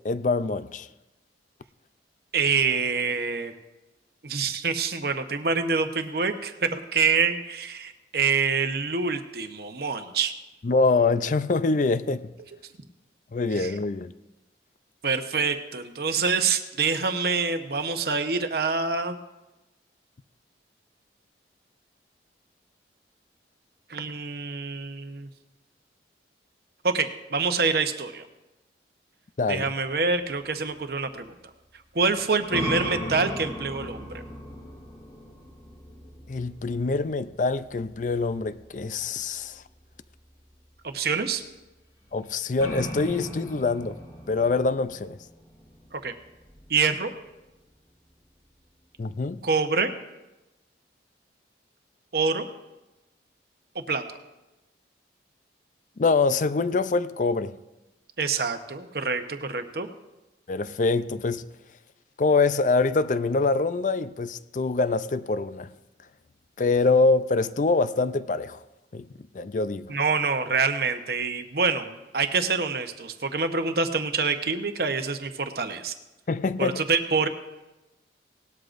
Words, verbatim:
Edvard Munch. Eh, bueno, Tim Marín de Dopingüe, creo que el último, Monch. Munch, muy bien. Muy bien, muy bien. Perfecto, entonces déjame, vamos a ir a... mm, ok, vamos a ir a historia. Dale. Déjame ver, creo que se me ocurrió una pregunta. ¿Cuál fue el primer metal que empleó el hombre? El primer metal que empleó el hombre, que es ¿Opciones? opción. Estoy, estoy dudando, pero a ver, dame opciones. Ok. Hierro, Ujú. cobre, oro o plata. No, según yo fue el cobre. Exacto, correcto, correcto. Perfecto, pues, ¿cómo ves? Ahorita terminó la ronda y pues tú ganaste por una. Pero, pero estuvo bastante parejo, y- yo digo. No, no, realmente. Y bueno, hay que ser honestos, porque me preguntaste mucha de química y esa es mi fortaleza. Por eso te, por,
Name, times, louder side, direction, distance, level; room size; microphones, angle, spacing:
voice 1, 0.0-0.9 10.6-12.3 13.3-14.1 29.4-29.7 36.3-39.6 42.1-44.0 44.3-45.2 49.0-49.4 56.0-57.5 60.5-61.4 62.2-65.7 66.6-68.6 68.9-69.1 69.3-69.9 76.3-76.8, left 3 dB, 45° left, 0.4 m, -24 dB
voice 2, 2.3-3.5 4.2-6.5 6.9-10.3 13.5-13.7 15.0-19.2 23.9-25.3 26.8-28.2 29.5-31.3 31.9-34.2 40.8-41.4 45.9-46.1 46.7-47.1 49.4-49.9 52.1-52.5 53.9-54.2 58.2-59.9 69.9-75.9 76.6-77.3, right 4 dB, 55° right, 0.9 m, -26 dB
sound 1, 32.1-38.8 42.1-42.2 42.6-46.9, equal, 25° left, 3.3 m, -37 dB
19.0 x 13.0 x 2.6 m
head